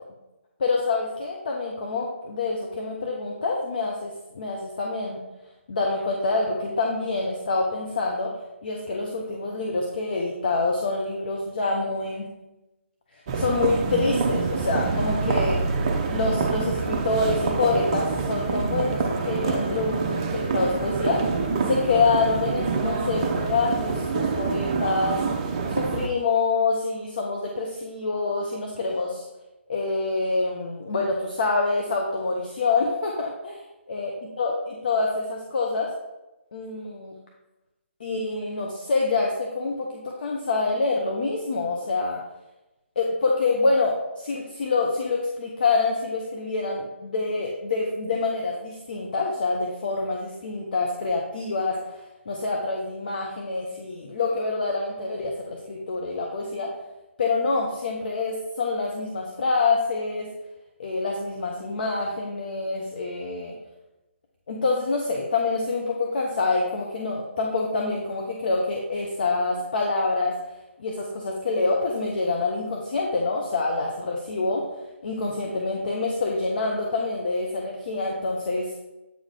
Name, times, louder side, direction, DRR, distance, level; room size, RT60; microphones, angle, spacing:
voice 1, 0.6-5.2 5.7-8.3 8.6-12.3 13.1-15.6 16.1-25.2 25.7-29.3 29.7-34.1 34.4-34.6 34.8-35.9 36.5-37.1 38.0-39.9 40.2-42.2 43.0-51.9 52.3-56.7 57.2-60.3 60.8-63.5 64.5-70.3 70.8-74.6 75.0-78.7, left 3 dB, 45° left, 0 dB, 1.0 m, -26 dB
sound 1, 13.3-26.1, right 4 dB, 30° right, 0.7 m, -26 dB
8.7 x 4.8 x 3.8 m, 1.0 s
figure-of-eight pair, 140°, 7 cm